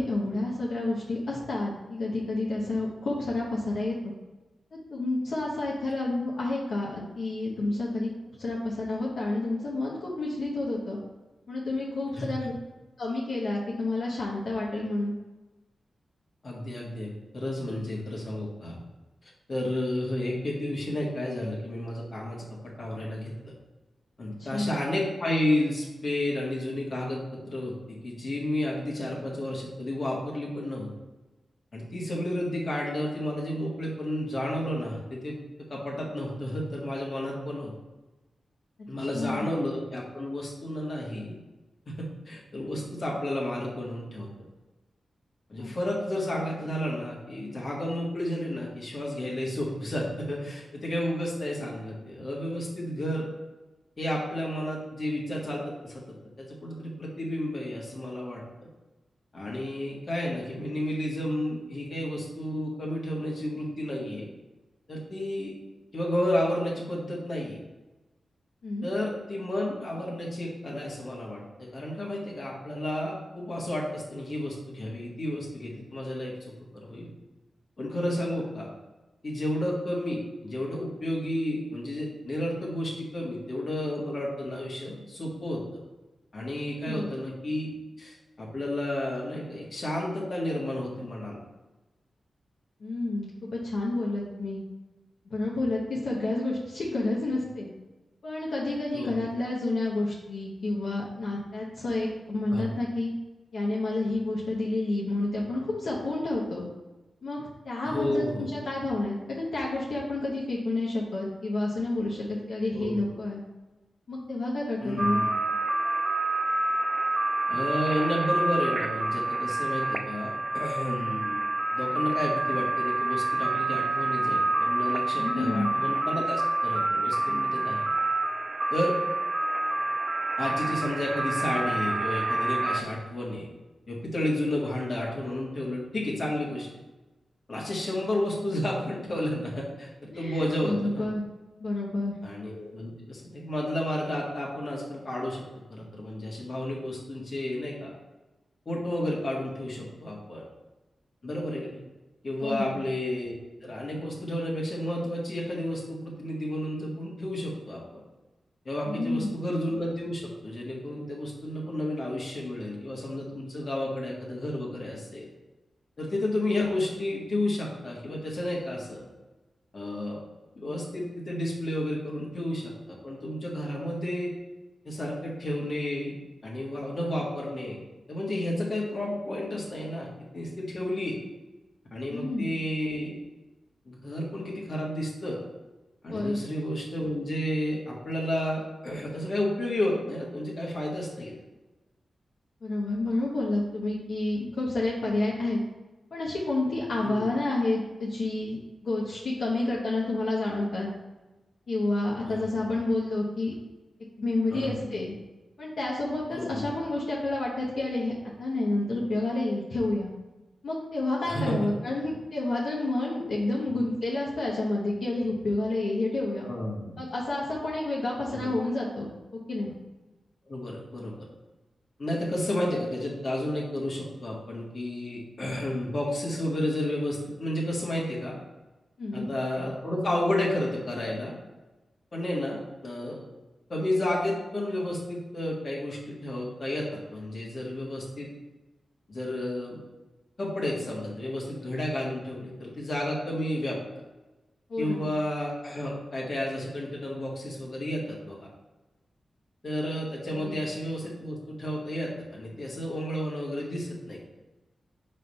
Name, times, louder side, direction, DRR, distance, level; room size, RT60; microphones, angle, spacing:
voice 1, 0.0-4.1 4.9-8.1 8.4-11.0 11.5-12.5 13.0-15.1 24.5-24.7 39.1-39.5 45.6-45.7 68.6-68.9 86.8-87.1 92.8-94.6 95.3-97.7 98.2-103.1 103.5-106.6 107.2-113.4 114.1-115.2 125.2-125.7 140.1-141.2 141.6-142.1 152.4-152.7 158.9-159.3 182.1-182.5 186.1-186.4 192.6-195.6 196.1-200.9 201.7-203.5 204.2-205.1 205.6-208.1 208.4-210.1 210.6-216.5 217.0-219.7 229.0-229.3 244.7-245.0 250.3-250.5, left 2 dB, 65° left, -5 dB, 1.2 m, -29 dB
voice 2, 16.4-18.8 19.5-23.5 24.2-30.9 31.7-35.3 35.7-37.7 38.9-41.3 41.8-44.3 45.5-53.3 54.0-58.7 59.3-64.3 64.9-65.5 65.9-67.6 68.8-77.1 77.8-78.7 79.2-85.6 86.3-87.7 88.0-91.4 98.9-99.3 102.5-102.8 107.8-108.6 112.7-113.0 114.8-115.3 117.5-121.4 121.7-127.8 128.7-129.0 130.4-133.5 133.9-136.7 137.5-141.0 142.2-147.9 148.6-150.4 151.2-151.7 152.2-157.8 158.6-165.3 166.0-169.0 169.7-170.2 170.5-174.3 174.8-177.8 178.1-180.1 180.3-181.2 181.9-183.1 183.8-185.4 186.0-191.3 197.0-197.3 202.3-202.5 204.5-204.9 206.3-206.6 211.2-211.5 213.6-213.7 216.4-216.9 218.3-218.5 220.5-221.3 222.0-228.4 229.1-231.3 232.1-233.2 233.7-238.3 239.1-239.8 240.4-243.8 244.8-248.4 249.6-254.2, left 1 dB, 40° left, -4 dB, 1.7 m, -31 dB
sound 1, 115.0-132.8, right 2 dB, 25° right, 0.5 m, -28 dB
6.0 x 3.3 x 5.6 m, 1.1 s
wide cardioid pair, 145°, 0 cm